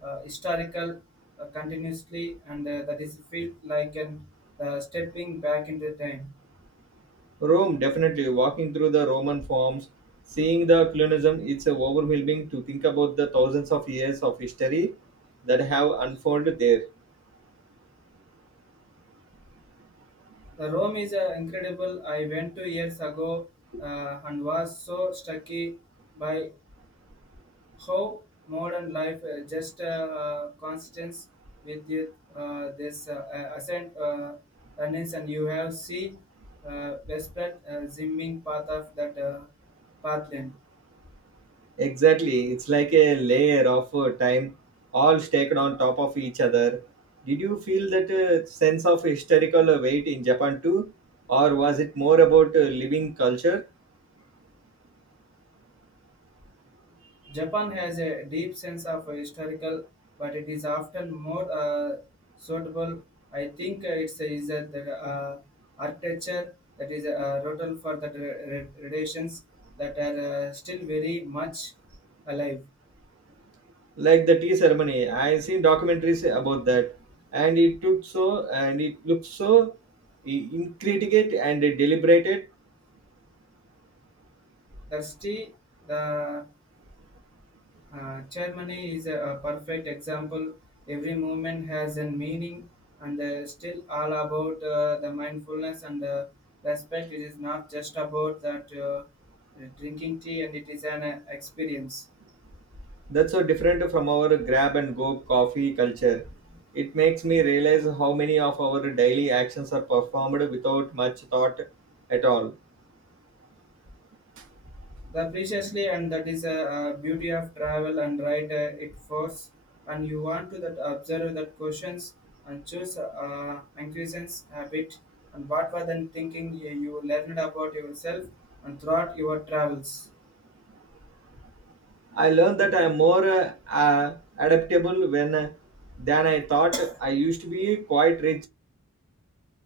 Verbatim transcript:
uh, historical uh, continuously, and uh, that is feel like an uh, stepping back in the time. Rome, definitely. Walking through the Roman forms, seeing the colonialism, it's uh, overwhelming to think about the thousands of years of history that have unfolded there. The Rome is uh, incredible. I went two years ago uh, and was so struck by how modern life uh, just uh, uh, constants with it, uh, this uh, uh, ascent uh, runnings, and you have see uh, Vesper uh, zimming path of that uh, pathline. Exactly. It's like a layer of uh, time all stacked on top of each other. Did you feel that uh, sense of historical weight in Japan too? Or was it more about uh, living culture? Japan has a deep sense of historical, but it is often more uh, suitable. I think uh, it's is uh, the uh, architecture that is uh, total for the relations that are uh, still very much alive. Like the tea ceremony. I seen documentaries about that. And it took so and it looks so i- intricate and deliberated. The tea, the Uh, Germany is a, a perfect example. Every movement has a meaning, and uh, still all about uh, the mindfulness and uh, respect. It is not just about that uh, drinking tea, and it is an uh, experience. That's so different from our grab and go coffee culture. It makes me realize how many of our daily actions are performed without much thought at all. The preciously, and that is a, uh beauty of travel and right uh, it force, and you want to that observe that questions and choose uh, increases habit, and what were then thinking you you learned about yourself and throughout your travels. I learned that I am more uh, uh, adaptable when uh, than I thought. I used to be quite rich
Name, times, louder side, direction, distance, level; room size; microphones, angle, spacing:
voice 1, 0.0-1.0 1.4-4.2 4.6-6.3 20.6-23.4 23.8-25.7 26.2-26.5 27.8-28.2 28.5-31.2 31.6-34.4 34.8-36.2 36.6-39.5 40.0-40.5 57.3-59.8 60.2-62.0 62.4-63.0 63.3-65.4 65.8-66.5 66.8-69.4 69.8-71.7 72.3-72.6 84.9-85.5 85.9-86.4 87.9-90.5 90.9-92.6 93.0-96.2 96.6-99.0 99.6-102.0 115.1-119.5 119.9-122.1 122.5-124.9 125.3-128.3 128.6-130.0 136.7-136.9, left 1 dB, 15° right, 0.8 m, -31 dB
voice 2, 7.4-9.8 10.4-15.0 15.4-16.9 41.8-44.5 44.9-46.8 47.2-50.9 51.3-53.6 74.0-76.9 77.3-79.8 80.2-82.5 103.1-106.2 106.7-111.6 112.1-112.5 114.4-114.5 132.1-135.5 136.0-138.5, right 4 dB, 80° right, 0.9 m, -22 dB
3.3 x 2.1 x 2.5 m
head